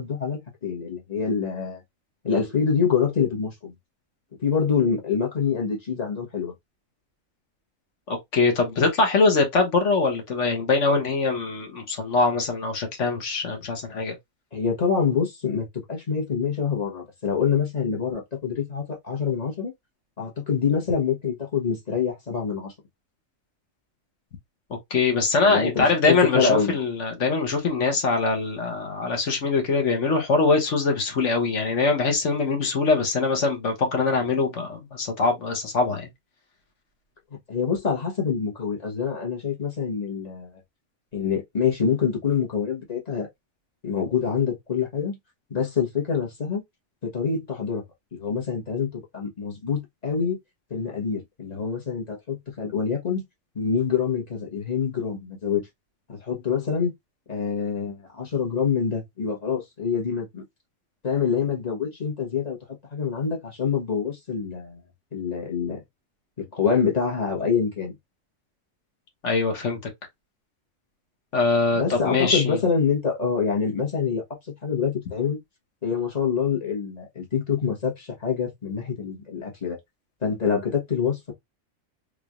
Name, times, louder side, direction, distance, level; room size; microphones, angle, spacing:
voice 1, 0.0-1.8 2.2-3.7 4.4-6.5 14.5-19.7 20.2-22.7 25.4-26.8 37.3-40.5 41.1-43.3 43.8-45.2 45.5-46.6 47.0-47.8 48.1-50.4 50.7-53.2 53.5-55.7 56.1-56.9 57.3-60.4 61.0-62.6 62.9-64.8 65.1-65.8 66.4-67.9 71.7-74.2 74.6-75.4 75.8-79.8 80.2-81.3, left 6 dB, 30° left, 1.4 m, -26 dB
voice 2, 8.1-14.2 24.9-36.1 69.2-69.8 71.3-72.6, left 3 dB, 60° left, 1.5 m, -23 dB
3.8 x 3.2 x 2.5 m
omnidirectional pair, 1.4 m